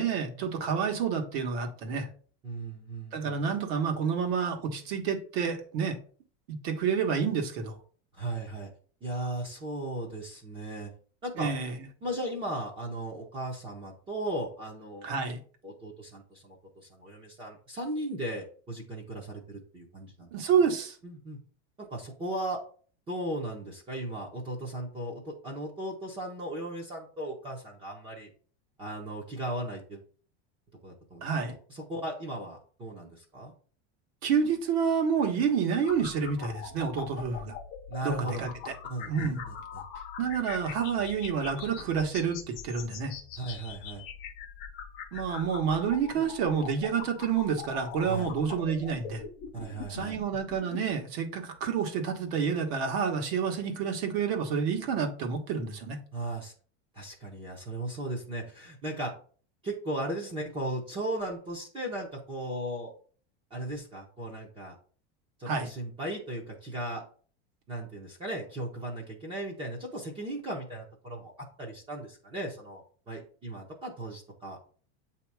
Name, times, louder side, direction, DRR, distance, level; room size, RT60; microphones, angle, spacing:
voice 1, 0.0-2.1 3.1-6.0 6.5-7.8 11.4-11.7 15.0-15.4 20.3-20.9 31.2-31.5 34.2-37.5 38.0-38.7 39.1-39.4 40.2-43.1 45.1-49.2 49.9-56.0 65.4-65.7, right 6 dB, 60° right, 4 dB, 1.3 m, -29 dB
voice 2, 2.4-3.4 8.1-8.7 9.0-10.9 11.2-11.5 12.0-15.1 15.6-20.3 21.0-21.4 21.8-22.6 23.1-28.3 28.8-30.0 30.8-33.5 37.9-38.5 38.9-39.8 43.4-44.0 46.2-46.3 48.0-48.3 49.5-50.1 56.1-56.5 56.9-59.1 59.6-62.9 63.5-64.7 65.4-67.0 67.7-71.3 71.6-74.6, right 1 dB, 15° right, -2 dB, 0.7 m, -37 dB
sound 1, 35.8-50.8, left 8 dB, 30° left, 0.7 m, -43 dB
8.1 x 2.8 x 4.7 m, 0.43 s
supercardioid pair, 175°, 35 cm